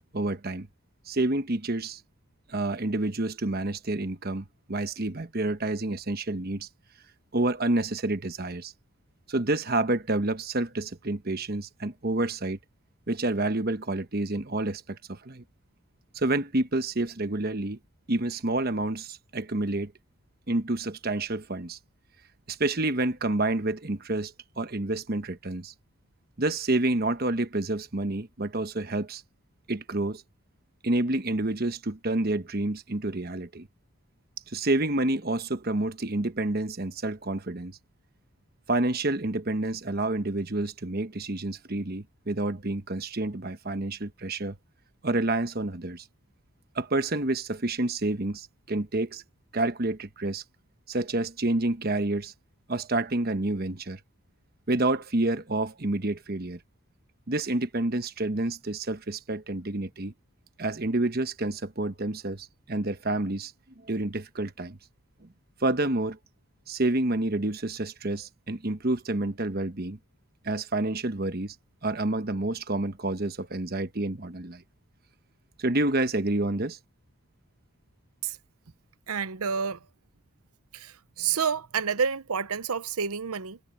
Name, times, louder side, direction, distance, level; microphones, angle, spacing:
voice 1, 0.1-0.7 1.1-2.0 2.5-6.7 7.3-8.7 9.3-12.6 13.1-15.4 16.1-17.8 18.1-19.9 20.5-21.8 22.5-25.7 26.4-29.2 29.7-30.2 30.8-33.7 34.5-37.8 38.7-44.6 45.0-46.0 46.7-49.2 49.5-50.4 50.9-52.3 52.7-54.0 54.7-56.6 57.3-60.1 60.6-63.5 63.9-64.8 65.6-66.2 66.7-70.0 70.4-71.5 71.8-74.6 75.6-76.8, right 2 dB, 45° right, 1.1 m, -28 dB
voice 2, 79.1-79.9 80.7-83.6, right 6 dB, 90° right, 0.8 m, -29 dB
head